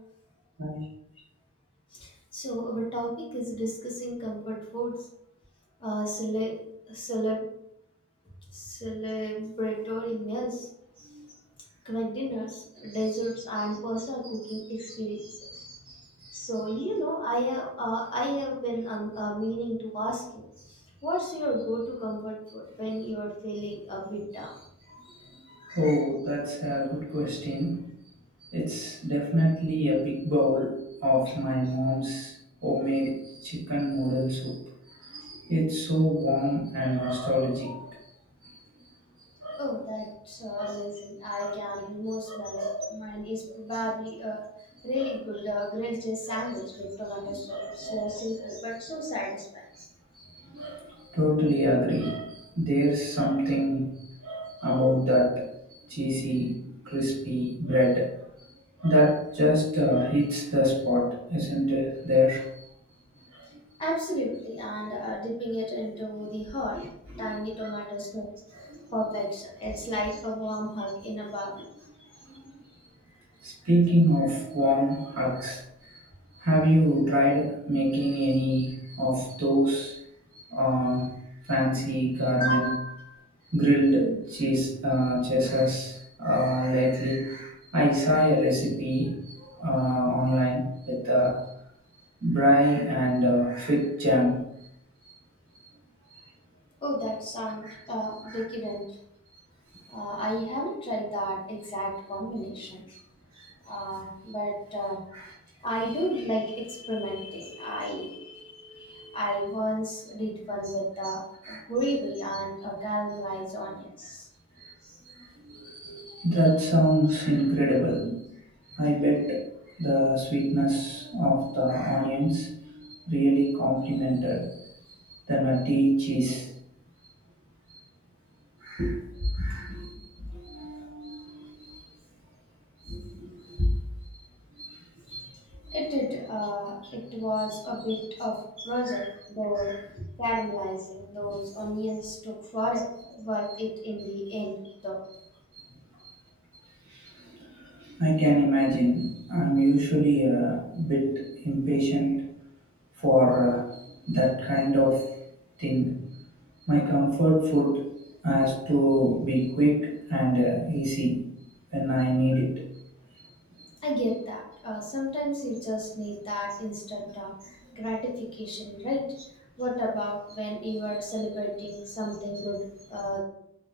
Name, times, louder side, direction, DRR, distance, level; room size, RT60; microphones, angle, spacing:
voice 1, 2.0-4.9 5.8-6.5 6.9-7.4 8.5-10.7 11.8-15.8 16.3-20.2 21.0-24.6 25.6-26.0 39.6-44.4 44.8-49.6 63.8-66.8 67.2-68.3 68.9-71.7 82.4-83.2 96.8-98.8 99.9-102.9 103.7-105.0 105.6-114.3 116.3-116.4 135.7-138.4 138.6-145.0 163.8-169.0 169.6-172.6 172.9-173.2, equal, 25° left, -3 dB, 0.6 m, -32 dB
voice 2, 25.7-27.8 28.5-30.7 31.0-32.3 32.6-33.1 33.4-34.6 35.1-37.8 39.4-39.6 40.5-40.8 41.4-41.6 42.3-42.8 46.3-46.4 47.5-48.5 50.6-50.8 51.1-53.9 54.2-55.5 55.9-56.6 56.9-58.1 58.8-62.4 67.2-67.3 67.6-67.7 72.4-72.5 73.4-75.6 76.4-80.0 80.5-81.1 81.5-82.7 83.5-89.1 89.4-91.4 92.2-94.4 98.3-98.4 105.1-105.2 111.4-111.6 114.6-114.7 115.6-118.2 118.8-119.4 119.8-122.5 123.1-124.5 125.3-126.4 128.6-129.0 129.2-129.9 130.4-131.4 131.7-131.8 132.9-133.3 133.6-133.7 134.6-134.7 135.1-135.2 135.7-135.8 148.0-152.2 153.0-153.8 154.1-155.1 155.6-156.0 156.7-157.8 158.2-161.2 161.7-162.5, equal, 80° right, -3 dB, 1.1 m, -25 dB
2.8 x 2.0 x 2.5 m, 0.76 s
head